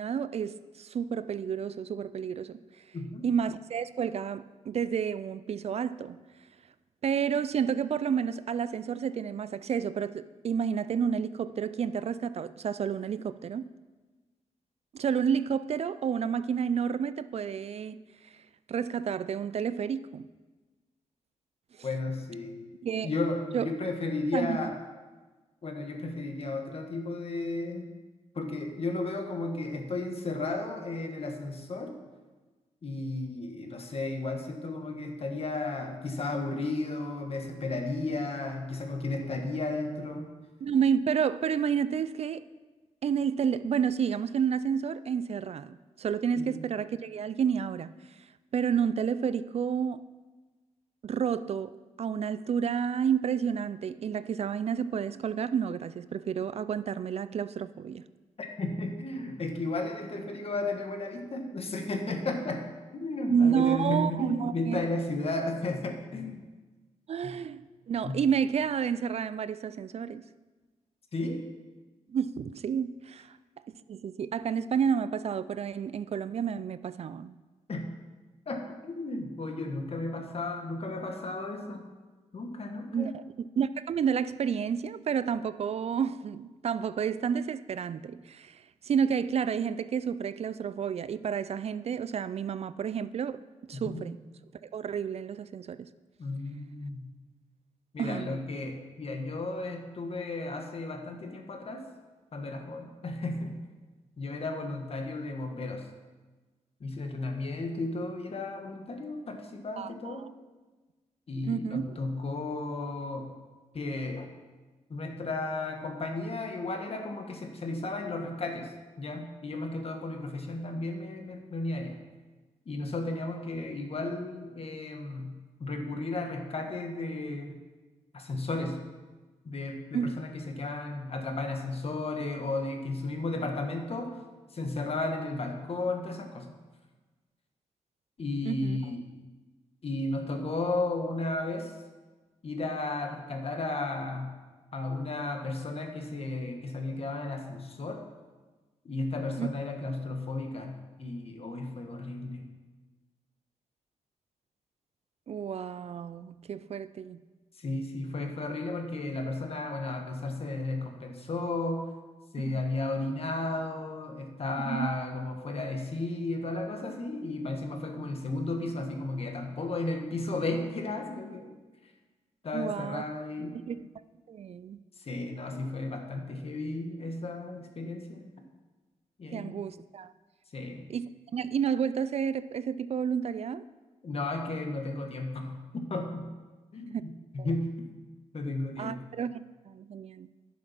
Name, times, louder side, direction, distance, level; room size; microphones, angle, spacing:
voice 1, 0.0-2.6 3.2-6.2 7.0-13.7 14.9-18.0 18.7-20.3 21.8-21.9 22.8-23.1 23.5-23.7 24.3-24.6 40.6-42.5 43.0-47.9 48.5-50.1 51.0-58.0 63.3-64.9 67.1-70.2 72.1-73.4 73.9-77.3 82.9-83.2 83.6-93.4 93.7-94.2 94.6-95.9 98.0-98.4 109.8-110.3 111.5-112.0 129.9-130.1 138.4-138.8 149.4-149.5 155.3-157.2 162.4-162.6 164.6-164.9 172.5-173.0 173.7-173.9 174.3-174.8 179.3-180.1 180.9-183.7 186.9-187.0 187.4-187.5 188.8-190.3, right 7 dB, 55° right, 0.4 m, -30 dB
voice 2, 2.9-3.3 21.8-22.6 23.0-24.8 25.6-27.9 28.3-32.0 32.8-40.3 46.4-46.6 58.4-62.7 62.9-66.4 67.2-67.3 68.0-68.2 71.1-71.4 77.7-77.9 78.5-81.8 82.3-83.2 93.7-94.1 96.2-97.1 97.9-101.9 102.3-103.6 104.2-105.8 106.8-110.3 111.3-113.3 113.7-114.3 114.9-118.7 119.0-122.0 122.7-127.5 128.1-128.8 129.4-134.1 134.5-136.5 138.2-139.1 139.8-141.7 142.4-144.3 144.7-148.0 148.8-152.5 157.6-161.8 162.3-171.5 172.4-173.6 175.1-178.2 179.2-179.6 180.5-180.8 184.0-186.3 186.7-187.7 188.3-189.0, left 2 dB, 55° left, 1.4 m, -34 dB
11.0 x 6.5 x 5.7 m
cardioid pair, 80°, 12 cm